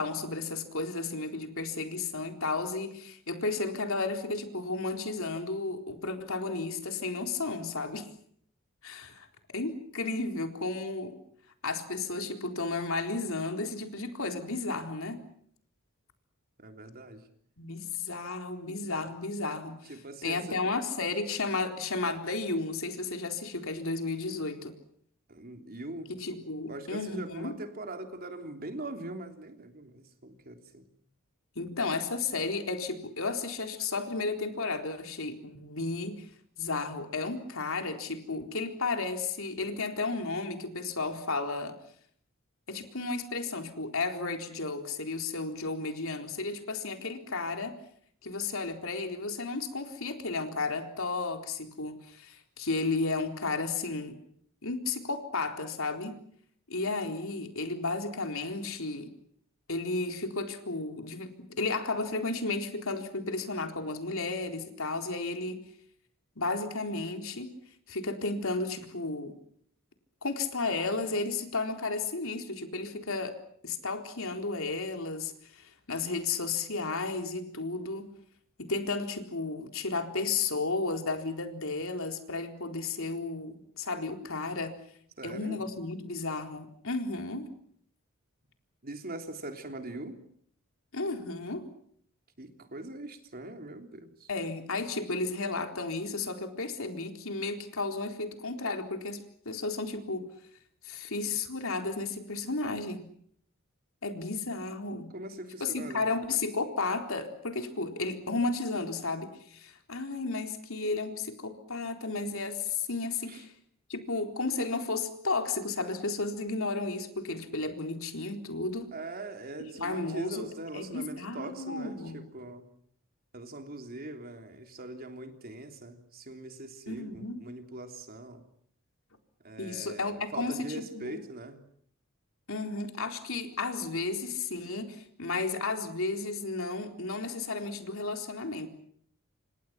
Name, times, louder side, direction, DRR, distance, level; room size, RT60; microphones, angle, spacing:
voice 1, 0.0-8.1 8.8-9.3 9.5-11.2 11.6-15.2 17.6-24.8 26.2-27.5 31.6-36.3 36.6-41.8 42.7-47.8 48.2-54.2 54.6-56.2 56.7-59.1 59.7-65.6 66.4-67.5 67.9-69.3 70.2-73.4 73.6-78.1 78.6-84.8 85.2-87.5 90.9-91.7 94.3-99.2 99.5-100.3 100.8-103.1 104.0-105.1 105.6-113.5 113.9-118.9 119.8-120.5 120.7-122.3 126.9-127.4 129.6-130.7 130.9-131.2 132.5-138.7, left 3 dB, 70° left, 5 dB, 4.1 m, -33 dB
voice 2, 16.6-17.2 19.9-20.6 25.3-26.1 26.7-30.9 85.2-85.6 88.8-90.2 92.4-94.3 105.1-106.0 113.3-113.4 118.9-122.7 123.3-128.4 129.4-131.6, right 2 dB, 45° right, 5 dB, 3.4 m, -42 dB
29.0 x 27.0 x 6.0 m, 0.64 s
head